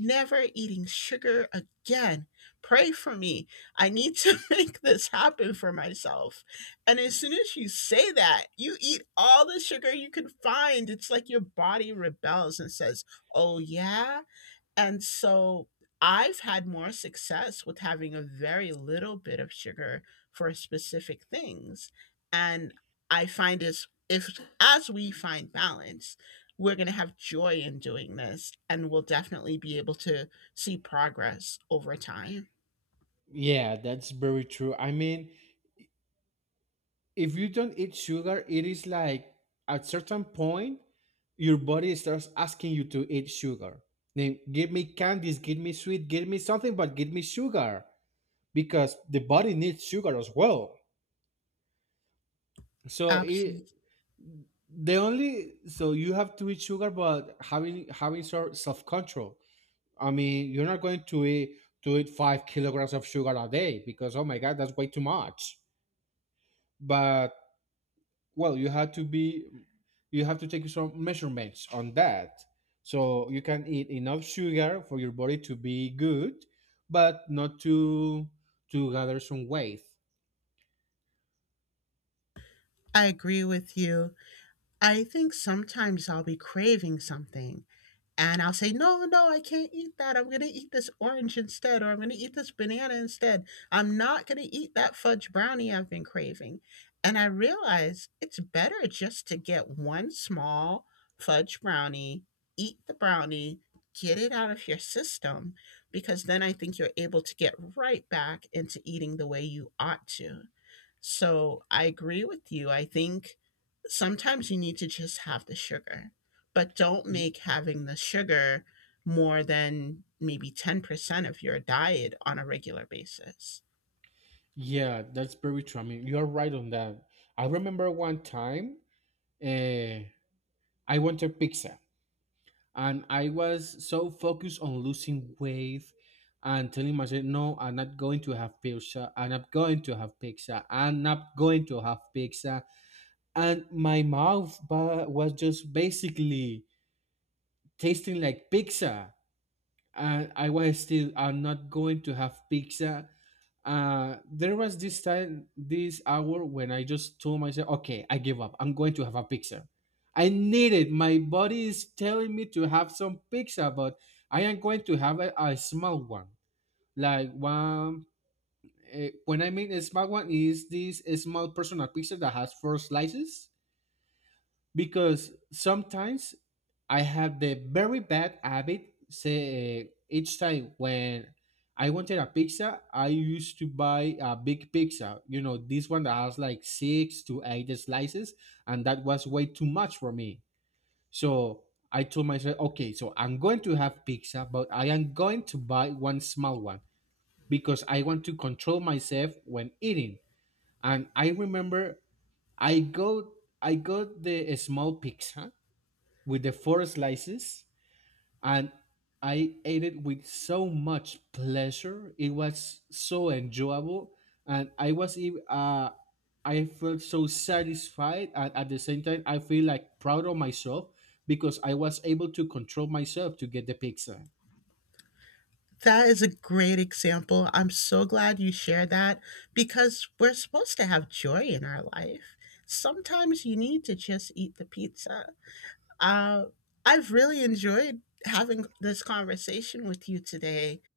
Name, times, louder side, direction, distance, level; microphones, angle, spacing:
voice 1, 0.0-2.2 2.6-13.0 13.3-15.6 16.0-20.0 20.4-21.9 22.3-22.7 23.1-30.3 30.6-32.5 53.1-53.6 82.9-84.4 84.8-87.6 88.2-98.1 98.3-100.8 101.2-102.2 102.6-103.6 103.9-105.5 105.9-110.4 111.0-113.3 113.8-116.1 116.6-118.6 119.1-123.6 225.8-232.3 232.7-235.7 236.0-236.5 236.8-240.8, left 4 dB, 75° left, 3.8 m, -28 dB
voice 2, 33.3-35.3 37.2-39.3 39.7-40.8 41.4-43.8 44.2-47.9 48.5-50.8 52.8-53.6 54.2-54.4 54.7-59.3 60.0-61.6 61.8-65.5 66.8-67.4 68.4-69.6 70.1-72.3 72.9-76.4 76.9-78.3 78.7-79.8 117.1-117.2 124.6-127.0 127.4-128.8 129.4-130.1 130.9-131.8 132.7-135.8 136.4-142.6 142.9-143.0 143.3-146.6 147.8-149.1 150.0-153.1 153.6-159.7 160.1-164.0 164.3-166.2 167.0-168.0 168.9-173.4 174.7-176.3 176.9-181.3 181.8-190.4 191.1-191.6 191.9-196.8 197.5-200.2 200.8-202.0 202.6-203.3 203.6-205.5 206.3-207.6 208.4-208.8 209.2-214.1 214.5-216.0 216.4-220.9 221.3-224.3, right 2 dB, 30° right, 2.9 m, -30 dB
head